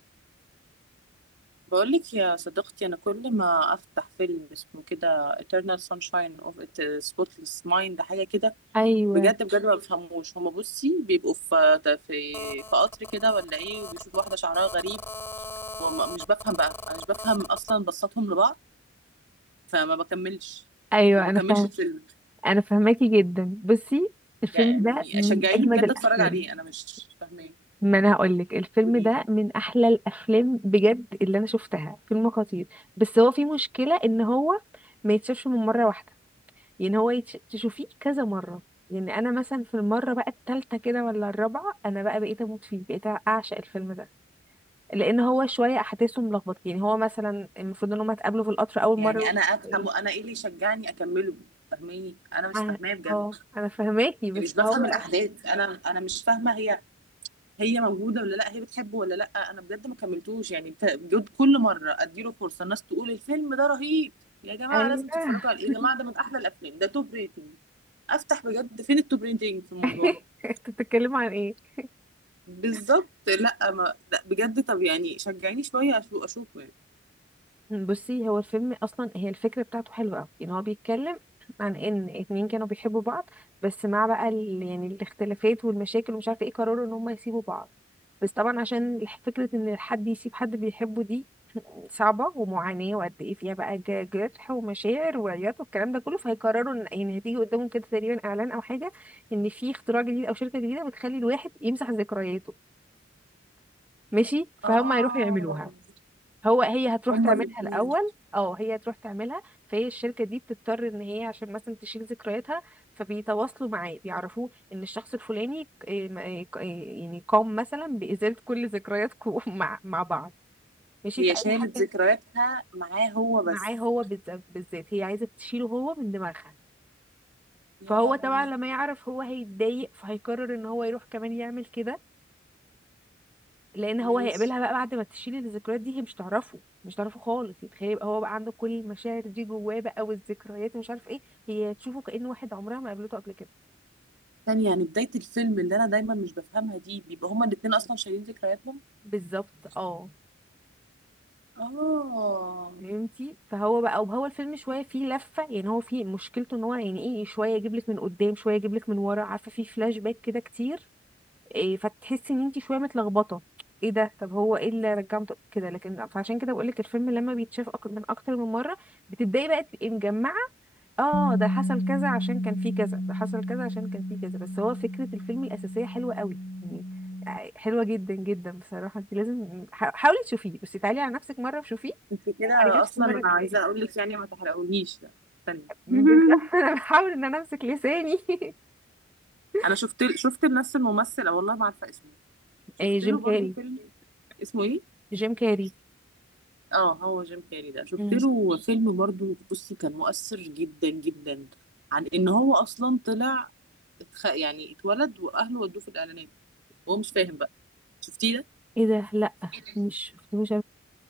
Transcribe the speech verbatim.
بقولك يا صديقتي، أنا كل ما أفتح فيلم اسمه كده Eternal Sunshine of a Spotless Mind حاجة كده، ايوه. بجد بجد ما بفهموش. هما بصي بيبقوا في في في قطر كده ولا إيه، وبيشوفوا واحدة شعرها غريب، ومش بفهم بقى، أنا مش بفهم أصلا بصاتهم لبعض، فما بكملش ما ايوه انا بكملش فاهم. الفيلم. انا فاهماكي جدا. بصي، الفيلم ده يعني من شجعيني اجمد بجد أتفرج الافلام. عليه، أنا مش فاهماه. ما انا هقول لك، الفيلم قوليلي. ده من احلى الافلام بجد اللي انا شفتها. فيلم خطير. بس هو في مشكله ان هو ما يتشافش من مره واحده. يعني هو يتش... تشوفيه كذا مره. يعني انا مثلا في المره بقى التالتة كده ولا الرابعه، انا بقى بقيت اموت فيه، بقيت اعشق الفيلم ده. لان هو شويه احداثه ملخبط. يعني هو مثلا المفروض ان هم اتقابلوا في القطر اول يعني مره. أنا أفهم، وأنا إيه اللي يشجعني أكمله؟ فاهماني، أنا مش اه. فاهماه بجد. آه، انا فاهماكي يعني مش بس بفهم هو. الأحداث، أنا أنا مش فاهمة هي هي موجوده ولا لا، هي بتحبه ولا لا. انا بجد ما كملتوش يعني، بت- بجد كل مره اديله فرصه الناس تقول الفيلم ده رهيب. يا جماعه لازم ايوه. تتفرجوا عليه، يا جماعه ده من احلى الافلام، ده توب ريتنج. افتح بجد، فين التوب ريتنج في الموضوع؟ انتوا بتتكلموا عن ايه؟ بالظبط. لا ما لا بجد، طب يعني شجعيني شويه اشوف اشوفه يعني. بصي، هو الفيلم اصلا هي الفكره بتاعته حلوه قوي. يعني هو بيتكلم عن ان اتنين كانوا بيحبوا بعض، بس مع بقى ال... يعني الاختلافات والمشاكل ومش عارفه ايه، قرروا ان هم يسيبوا بعض. بس طبعا عشان فكره ان حد يسيب حد بيحبه دي صعبه ومعاناه، وقد ايه فيها بقى ج- جرح ومشاعر وعياط والكلام ده كله. فهيقرروا ان يعني هتيجي قدامهم كده تقريبا اعلان او حاجه، ان في اختراع جديد او شركه جديده بتخلي الواحد يمسح ذكرياته. ماشي، فهم هيروحوا اه. يعملوها. هو هي هتروح هما تعملها الاثنين. الاول. اه، هي هتروح تعملها. فهي الشركه دي بتضطر ان هي عشان مثلا تشيل ذكرياتها، فبيتواصلوا معاه، بيعرفوه ان الشخص الفلاني إيه، م- إيه، إيه، يعني قام مثلا بازاله كل ذكرياتكم مع مع بعض. ماشي، هي فاي شالت حاجه ذكرياتها معاه هو معاه بس. هو بالذات بالذات هي عايزه تشيله هو من دماغها. يا فهو طبعا لهوي. لما يعرف هو هيتضايق، فهيقرر ان هو يروح كمان يعمل كده. لان هو ماشي. هيقابلها بقى بعد ما تشيل الذكريات دي، هي مش تعرفه مش تعرفه خالص. يتخيل يبقى هو بقى عنده كل المشاعر دي جواه بقى، والذكريات ومش عارف ايه. هي تشوفه كأنه واحد عمرها ما قابلته قبل كده. تاني يعني بدايه الفيلم اللي انا دايما مش بفهمها دي، بيبقى هما الاثنين اصلا شايلين ذكرياتهم. بالظبط، اه. اه. فهمتي؟ فهو بقى، وهو الفيلم شويه فيه لفه. يعني هو فيه مشكلته ان هو يعني ايه، شويه يجيب لك من قدام، شويه يجيب لك من ورا، عارفه، فيه فلاش باك كده كتير. إيه، فتحسي ان انت شويه متلخبطه. ايه ده؟ طب هو ايه اللي رجعهم كده؟ لكن فعشان كده بقول لك الفيلم لما بيتشاف أك- من اكتر من مره، بتبداي بقى تبقي مجمعه. اه، ده حصل كذا عشان كان فيه كذا، ده حصل كذا عشان كان فيه كذا. بس هو فكره الفيلم الاساسيه حلوه قوي يعني. حلوه جدا جدا بصراحه. انت لازم حا- حاولي تشوفيه. بس تعالي على نفسك مره وشوفيه. انت وارجعي كده شوفيه اصلا مره انا عايزه كمان. اقول لك يعني ما تحرقونيش، لا استني. بالظبط. انا بحاول ان انا امسك لساني. انا شفت شفت نفس الممثل، أو والله ما عارفه اسمه. إيه، شفت جيم له برضو كاري. فيلم. اسمه ايه؟ جيم كاري. اه هو جيم كاري ده، شفت مم. له فيلم برضو. بصي كان مؤثر جدا جدا، عن ان هو اصلا طلع اتخ... يعني اتولد واهله ودوه في الاعلانات وهو مش فاهم بقى. شفتيه ده؟ ايه ده؟ لا، مش شفتهوش.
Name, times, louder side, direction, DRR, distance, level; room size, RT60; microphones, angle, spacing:
voice 1, 1.7-8.5 9.1-15.0 15.8-18.5 19.7-20.6 21.4-22.0 24.5-27.5 28.9-29.0 49.0-51.4 51.7-53.2 54.4-56.8 57.6-64.1 64.4-67.6 68.1-70.1 72.5-76.7 104.6-105.6 107.1-107.9 121.2-123.6 127.8-128.1 134.0-134.3 144.5-148.8 151.6-153.0 182.1-185.1 185.5-186.4 189.6-192.1 193.0-193.8 194.4-194.8 196.7-201.5 201.9-203.5 204.2-206.3 206.9-207.5 208.0-208.4, right 2 dB, 65° right, 3.5 m, -26 dB
voice 2, 8.7-9.3 20.9-21.7 22.4-24.1 24.4-26.4 27.8-34.6 35.0-36.0 36.8-38.6 38.9-44.1 44.9-49.3 49.6-49.9 52.5-52.8 53.1-55.1 64.7-65.9 69.8-71.9 77.7-81.2 81.6-83.2 83.6-87.7 88.2-91.2 91.7-102.4 104.1-105.7 106.4-109.4 109.7-110.4 110.7-112.6 113.0-120.3 121.0-121.4 121.7-121.8 123.5-126.4 127.9-132.0 133.7-136.5 136.8-137.5 137.8-141.2 141.5-143.2 149.0-149.5 149.7-150.1 152.8-160.8 161.5-163.4 163.8-165.3 165.5-168.8 169.2-170.5 171.0-176.8 177.3-181.9 182.6-183.5 185.9-188.5 189.5-189.8 192.8-193.5 195.1-195.7 198.0-198.2 208.8-210.6, equal, 10° right, 1.4 m, -27 dB
Telephone, 12.3-17.8, left 2 dB, 15° left, 4.4 m, -39 dB
Bass guitar, 171.1-177.4, equal, 50° left, 4.7 m, -31 dB
open air
head